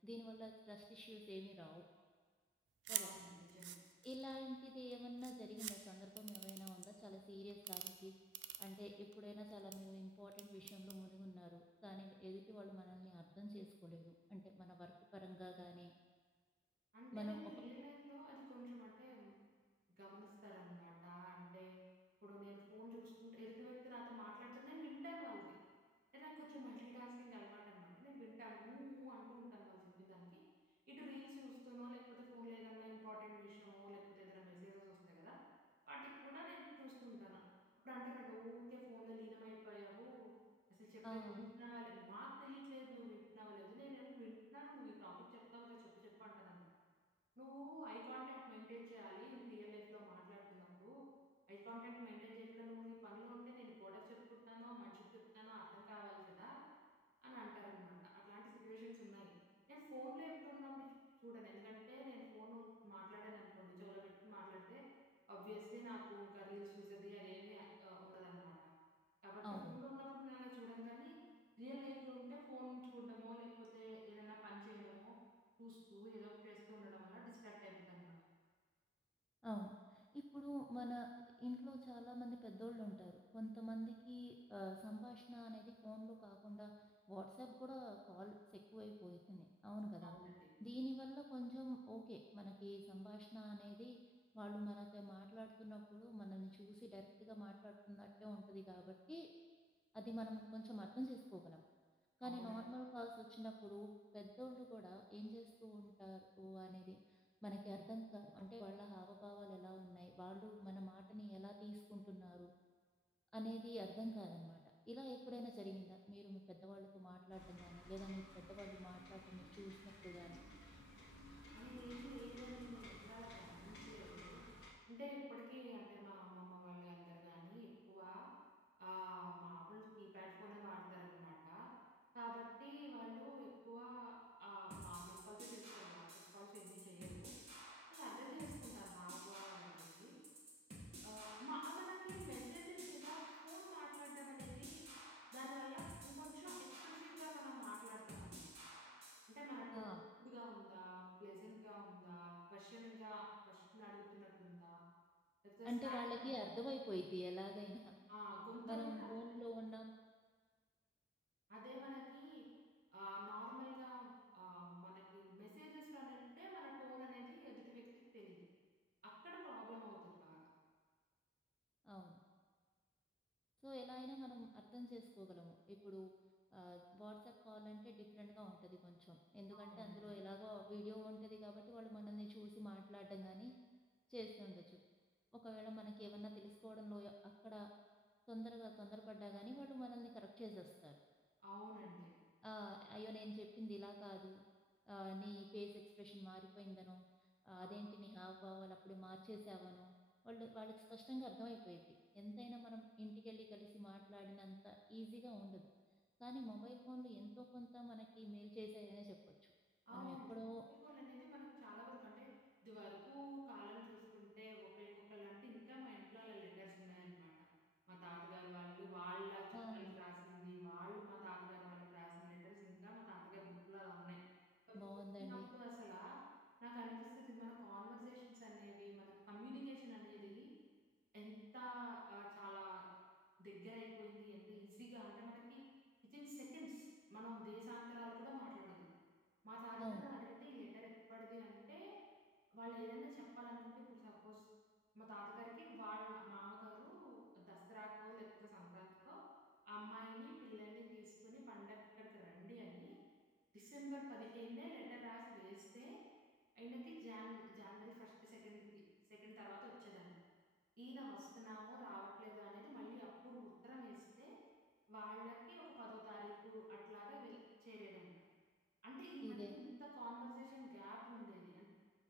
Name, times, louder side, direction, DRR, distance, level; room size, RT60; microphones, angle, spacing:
voice 1, 0.0-1.8 2.9-3.2 4.0-8.1 8.6-15.9 17.1-17.5 41.0-41.5 69.4-69.8 79.4-90.1 90.6-94.0 94.3-99.3 99.9-101.6 102.2-112.5 113.3-120.4 149.7-150.0 155.6-158.0 158.7-159.9 171.8-172.2 173.6-176.1 176.5-183.5 184.1-184.8 185.3-187.7 188.3-191.0 192.4-194.4 194.9-197.1 197.4-199.9 200.2-205.6 206.2-209.2 209.9-210.6 219.5-220.0 224.7-225.5 239.8-240.1 269.2-269.6, equal, 5° left, 0 dB, 0.4 m, -51 dB
voice 2, 2.9-3.7 16.9-19.4 20.0-21.8 22.2-25.6 26.1-30.4 30.9-35.4 35.9-37.4 37.8-40.3 40.7-46.7 47.4-51.1 51.5-56.6 57.2-59.3 59.7-60.9 61.2-64.9 65.3-68.7 69.2-71.2 71.6-75.2 75.6-78.1 90.0-90.5 102.2-102.6 121.5-124.5 124.9-128.3 128.8-131.7 132.1-136.1 136.3-137.3 137.9-140.2 141.0-144.9 145.3-148.5 149.3-149.9 150.2-154.8 155.4-156.4 158.1-159.1 161.5-162.5 162.9-167.9 168.1-168.4 169.0-170.4 179.5-180.0 191.4-192.1 197.6-197.7 209.9-212.3 212.6-217.3 217.9-224.2 224.7-224.8 225.2-226.2 226.6-230.5 231.1-232.9 233.4-235.6 236.0-238.9 239.4-242.0 242.5-244.4 244.9-249.3 249.6-253.0 253.5-256.0 256.6-258.8 259.1-260.1 260.8-264.4 264.9-268.1 268.8-271.7, equal, 50° right, -5 dB, 1.8 m, -53 dB
sound 1, 2.9-3.1 3.5-4.4 4.9-5.0 5.2-5.7 6.2-6.9 7.5-7.9 8.3-9.1 9.5-9.8 10.3-11.0, right 12 dB, 90° right, 0.4 m, -46 dB
sound 2, 117.3-124.7, left 1 dB, 85° left, 1.2 m, -58 dB
sound 3, 134.7-149.3, right 1 dB, 35° right, 1.4 m, -56 dB
6.0 x 4.5 x 5.7 m, 1.5 s
head